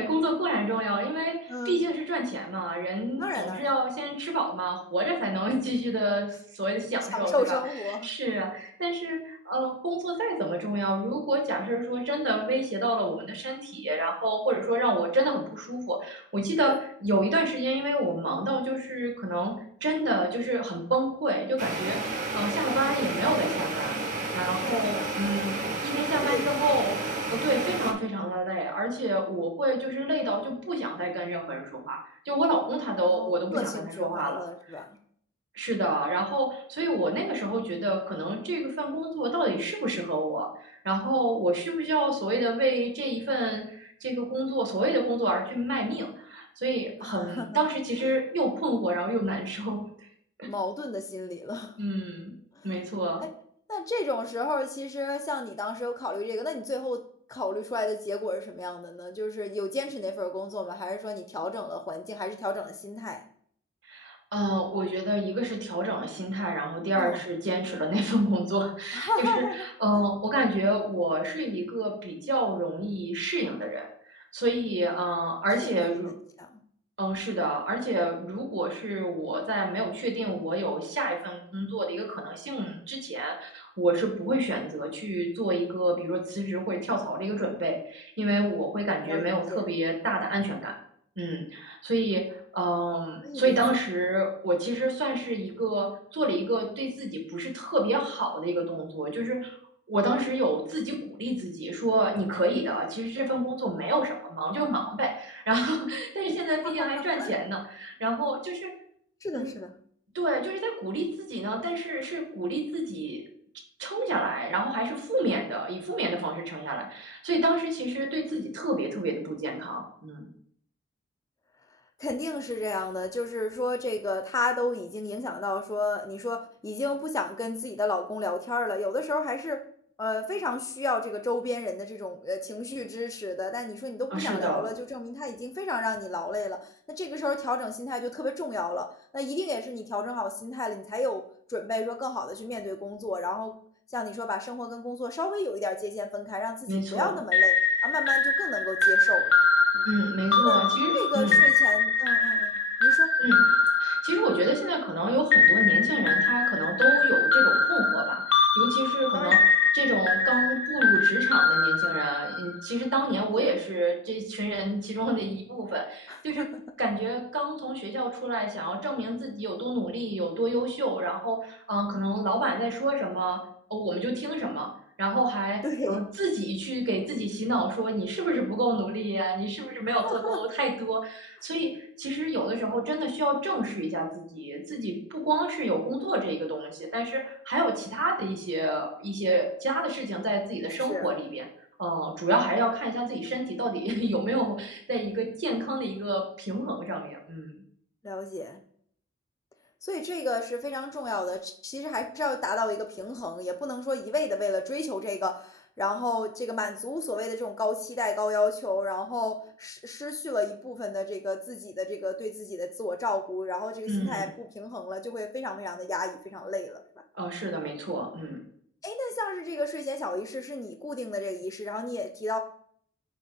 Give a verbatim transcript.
工作固然重要，因为毕嗯。竟是赚钱嘛，人当然当然。总是要先吃饱嘛，活着才能继续地所谓的享受，对享受吧？生活。是啊，但是，呃，工作再怎么重要，如果假设说真的威胁到了我们的身体，然后或者说让我真的很不舒服。我记得对。有一段时间，因为我忙到就是可能真的就是很崩溃，就感觉，呃，下了班也没有在下班。然后，嗯，一天下班之后累。呃，对，非常非常地累，而且我会就是累到就不想再跟任何人说话，就我老公他都我哦，都不想跟他恶性说话了。循环了，是吧？是的，然后所以我那个时候觉得可能这个份工作到底适不适合我，然后我需不需要所谓的为这一份这个工作所谓的工作而去卖命。所以很当时其实又困惑，然后又难受。矛盾的心理了。嗯，没哎，错。那这种时候儿其实像你当时有考虑这个，那你最后考虑出来的结果是什么样的呢？就是有坚持那份儿工作吗？还是说你调整了环境，还是调整了心态？呃，我觉得一个是调整了心态，然后第二嗯。是坚持了那份工作。就是，呃，我感觉我是一个比较容易适应的人，所以，呃，而适应能力且如很强。嗯，是的，而且如果是我在没有确定我有下一份工作的一个可能性之前，我是不会选择去做一个比如说辞职或者跳槽的一个准备。因为我会感觉没有特能理解。别大的安全感。嗯，所以，呃，可以所以当理解。时我其实算是一个做了一个对自己不是特别好的一个动作，就是我当时有自己鼓励自己说：“你可以的，其实这份工作没有什么，忙就忙呗。”然后但是现在毕竟还赚钱呢，然后就是是的是嗯，的。对，就是在鼓励自己呢，但是是鼓励自己撑撑下来，然后还是负面的，以负面的方式撑下来。所以当时其实对自己特别特别地不健康，嗯。肯定是这样的，就是说这个它都已经影响到说你说已经不想跟自己的老公聊天儿了，有的时候还是，呃，非常需要这个周边人的这种，呃，情绪支持的。但你说你都不啊，是想聊了，的。就证明他已经非常让你劳累了，那这个时候调整心态就特别重要了。那一定也是你调整好心态了，你才有准备说更好地去面对工作，然后像你说把生活跟工作稍微有一点儿界限分开，让自己不要那没错。么累，啊，慢慢就更能够接受了。嗯，没嗯，错，其实那这个睡嗯。前嗯嗯嗯，您说。嗯，其实我觉得现在可能有很多年轻人，他可能都有这种困惑吧。尤其是可能当然。这种刚步入职场的年轻人，嗯，其实当年我也是这群人其中的一部分。就是感觉刚从学校出来，想要证明自己有多努力、有多优秀，然后，呃，可能老板在说什么，呃，我们就听什么。然后还，呃，对。自己去给自己洗脑说：“你是不是不够努力呀？你是不是没有做够太多？”所以其实有的时候真的需要正视一下自己，自己不光是有工作这一个东西，但是还有其他的一些一些其他的事情在自己的生活是。里边。呃，主要还是要看一下自己身体到底有没有在一个健康的一个平衡上面，嗯。了解。所以这个是非常重要的，其其实还是要达到一个平衡，也不能说一味地为了追求这个，然后这个满足所谓的这种高期待、高要求，然后失失去了一部分的这个自己的这个对自己的自我照顾，然后这个心态不嗯。平衡了，就会非常非常地压抑，非常累了，是吧？呃，是的，没错，嗯。诶，那像是这个睡前小仪式是你固定的这个仪式，然后你也提到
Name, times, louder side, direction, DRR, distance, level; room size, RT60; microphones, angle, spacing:
voice 1, 0.0-7.6 8.0-16.7 17.0-24.0 24.3-25.6 25.8-32.0 32.2-34.4 35.5-49.8 50.4-50.5 51.8-52.3 52.6-53.2 63.9-76.1 77.0-90.7 91.2-99.5 99.9-108.7 109.3-109.5 110.1-113.2 113.8-120.3 134.1-134.6 146.7-147.1 149.8-151.4 153.2-153.5 153.8-159.4 159.7-166.5 166.8-173.4 173.7-174.7 175.0-175.6 175.9-191.4 191.8-197.5 213.9-214.3 217.1-218.4, right 1 dB, 70° right, 4 dB, 1.4 m, -28 dB
voice 2, 1.5-1.8 3.2-3.7 7.1-8.1 16.7-16.8 24.6-25.1 26.1-26.5 33.1-35.0 47.0-47.5 50.5-51.8 52.5-52.8 53.2-53.3 53.7-57.0 57.3-63.2 66.9-67.2 68.9-69.7 75.6-76.1 76.4-76.6 89.1-89.2 89.5-89.6 93.2-93.6 106.6-107.3 109.2-109.7 122.0-129.6 130.0-141.2 141.5-143.5 143.9-147.6 147.8-149.3 149.7-149.9 150.4-150.6 150.9-153.1 159.1-159.5 163.4-163.5 166.1-166.6 175.6-176.0 179.9-180.4 190.8-191.1 198.0-198.6 199.8-216.8 218.8-222.4, left 2 dB, 15° left, 7 dB, 0.4 m, -32 dB
sound 1, 21.6-27.9, right 2 dB, 40° right, 0.9 m, -31 dB
sound 2, 147.3-154.7 155.3-162.6, left 4 dB, 90° left, 0.9 m, -22 dB
9.5 x 3.2 x 3.7 m, 0.62 s
head